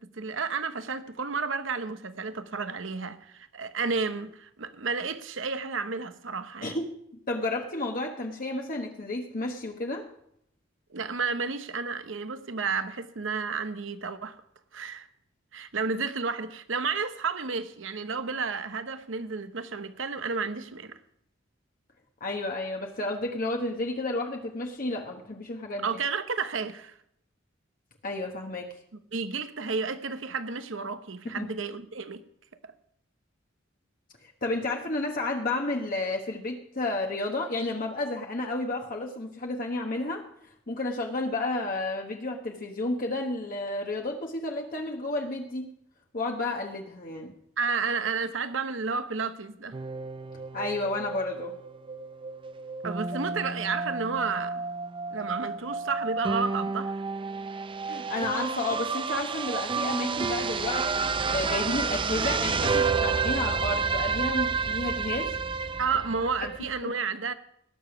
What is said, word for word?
بس للأ- انا فشلت كل مره برجع لمسلسلات اتفرج عليها، آه، انام، ما ما لقيتش اي حاجه اعملها الصراحه يعني. طب جربتي موضوع التمشية مثلا انك تنزلي تتمشي وكده؟ لا، ما ماليش انا يعني. بصي، ب- بحس ان أنا عندي توحد لو نزلت لوحدي. لو معايا اصحابي ماشي يعني، لو بلا هدف ننزل نتمشى ونتكلم انا ما عنديش مانع. ايوه ايوه، بس قصدك اللي هو تنزلي كده لوحدك تتمشي، لا ما بتحبيش الحاجات او كده دي. غير كده خايف. ايوه فاهماكي. بيجيلك تهيؤات كده، في حد ماشي وراكي، في حد جاي قدامك. طب انت عارفه ان انا ساعات بعمل آه، في البيت آه، رياضه، يعني لما ابقى زهقانه قوي بقى خلاص ومفيش حاجه تانية اعملها، ممكن اشغل بقى آه، فيديو على التلفزيون كده، الرياضات بسيطه اللي بتعمل جوه البيت دي، واقعد بقى اقلدها يعني. انا انا انا ساعات بعمل اللي هو بيلاتيز ده. ايوه وانا برضو. بس متعب، عارفه ان هو لو ما عملتوش صح بيبقى غلط على الظهر. انا عارفه اه، بس انت عارفه ان بقى في اماكن بقى دلوقتي آه، جايبين الاجهزه، يعني بدل ما تتعلميها على الارض بقى ليها ليها جهاز. اه، ما هو في انواع ده.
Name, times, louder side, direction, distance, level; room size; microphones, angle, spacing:
voice 1, 0.1-6.8 10.9-14.4 14.7-15.1 15.5-21.0 25.8-27.0 29.1-32.2 32.6-32.7 47.6-49.8 52.8-54.6 55.1-56.9 65.8-67.3, right 5 dB, 75° right, 0.9 m, -31 dB
voice 2, 7.3-10.0 22.2-25.8 28.0-28.7 31.2-31.5 34.2-40.2 40.7-45.6 46.1-47.3 50.5-51.5 57.9-65.3 66.8-66.9, left 2 dB, 45° left, 1.3 m, -31 dB
sound 1, 49.7-66.8, right 5 dB, 25° right, 0.4 m, -30 dB
18.0 x 7.1 x 6.0 m
head